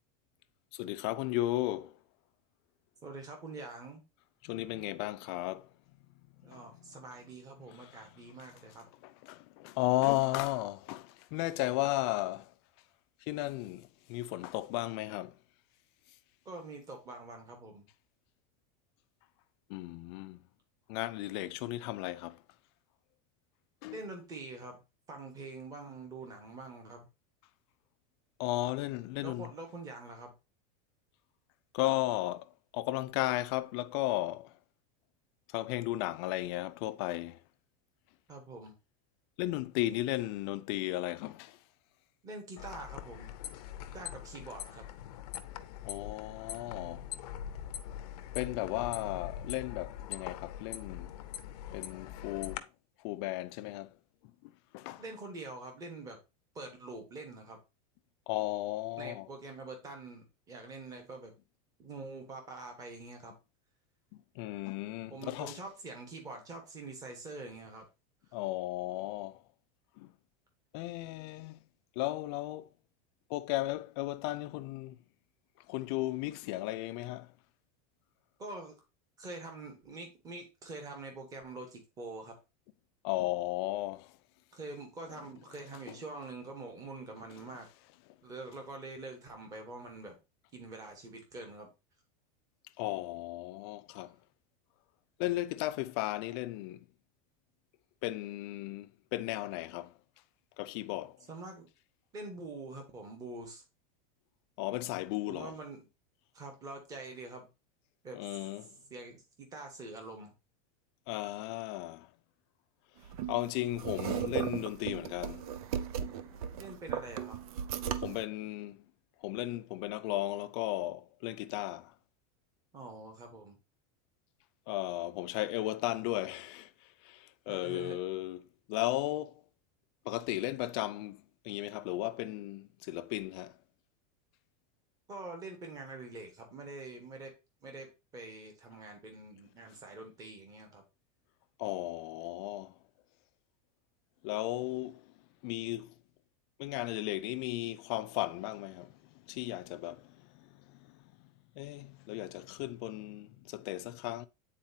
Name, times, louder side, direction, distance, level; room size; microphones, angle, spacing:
voice 1, 0.7-2.0 4.4-5.7 6.5-6.6 7.8-8.0 9.0-12.5 13.2-15.4 19.7-20.4 20.9-22.4 23.8-24.0 28.4-29.5 31.7-34.5 35.5-37.4 39.4-41.6 45.8-47.1 48.3-51.2 51.7-52.7 53.0-53.9 54.4-55.0 58.3-59.3 64.1-65.6 68.3-69.4 70.0-70.1 70.7-71.6 72.0-72.7 73.3-75.0 75.7-77.3 83.0-84.1 85.9-86.0 92.8-94.2 95.2-96.9 98.0-99.9 100.6-101.2 104.6-105.5 108.1-108.8 111.1-112.1 113.3-115.5 116.0-116.1 118.0-118.8 119.2-121.9 124.7-126.7 127.0-128.4 128.7-129.4 130.1-133.6 141.6-142.7 144.2-145.1 145.4-145.9 146.6-151.0 151.6-154.3, left 17 dB, 40° left, 0.4 m, -35 dB
voice 2, 3.0-4.0 6.4-8.9 16.4-17.9 23.9-24.8 25.1-27.1 29.2-30.3 38.3-38.7 42.2-43.4 43.9-44.9 55.0-56.2 56.5-57.6 59.0-61.3 61.8-63.3 65.1-67.9 78.4-78.8 79.2-82.4 84.5-87.7 88.2-90.2 90.5-91.7 94.0-94.1 101.3-101.7 102.1-103.6 105.2-105.9 106.3-107.5 108.0-108.4 108.9-110.3 116.6-117.4 122.7-123.6 127.5-128.0 135.1-137.3 137.6-140.8, right 2 dB, 20° right, 1.3 m, -45 dB
sound 1, 42.6-52.6, left 11 dB, 80° left, 0.6 m, -43 dB
sound 2, 113.1-118.2, right 9 dB, 65° right, 0.6 m, -36 dB
8.8 x 4.1 x 2.7 m
supercardioid pair, 175°, 20 cm